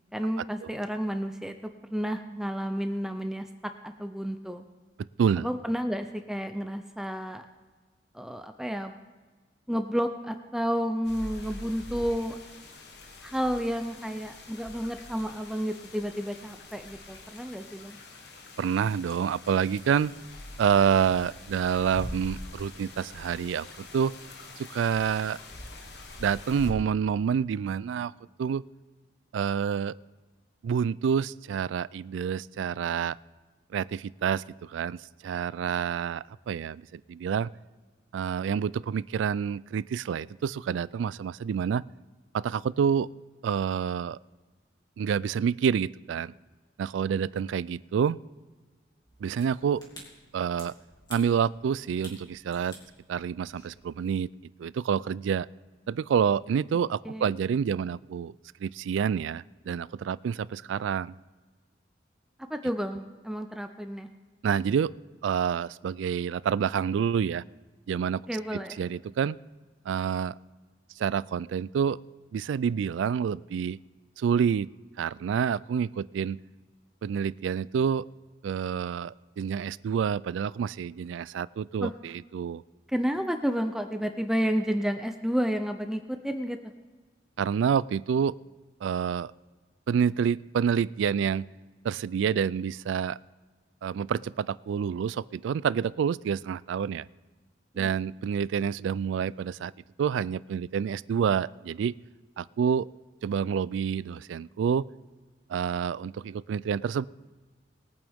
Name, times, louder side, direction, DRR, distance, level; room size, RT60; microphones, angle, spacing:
voice 1, 0.1-1.5 1.9-4.6 5.4-7.5 8.1-9.0 9.7-12.4 13.2-18.0 57.1-57.3 62.5-64.1 68.3-68.8 81.8-81.9 82.9-86.6, equal, 5° right, 7 dB, 0.5 m, -31 dB
sound 1, 11.0-26.7, left 2 dB, 60° left, 1.4 m, -44 dB
voice 2, 18.6-20.1 20.6-24.1 24.6-25.4 26.2-28.1 28.4-28.6 29.3-29.9 30.6-33.2 33.7-37.5 38.1-41.8 42.3-43.1 43.4-44.2 45.0-46.3 46.8-48.2 49.2-49.8 50.3-50.7 51.1-52.8 53.1-54.3 54.6-55.5 55.9-58.3 58.6-61.1 64.4-64.9 65.2-67.4 67.9-68.2 68.5-69.4 69.9-70.4 71.0-72.0 72.3-73.8 74.2-74.7 75.0-76.4 77.0-78.0 78.4-82.6 87.4-88.3 88.8-89.3 89.9-91.5 91.8-93.2 93.8-97.1 97.8-99.7 100.0-101.9 102.4-102.9 103.2-104.9 105.5-107.1, right 7 dB, 85° right, 20 dB, 0.3 m, -28 dB
sound 2, 49.1-54.1, left 1 dB, 20° left, 2.6 m, -51 dB
21.5 x 8.9 x 3.5 m, 1.4 s
head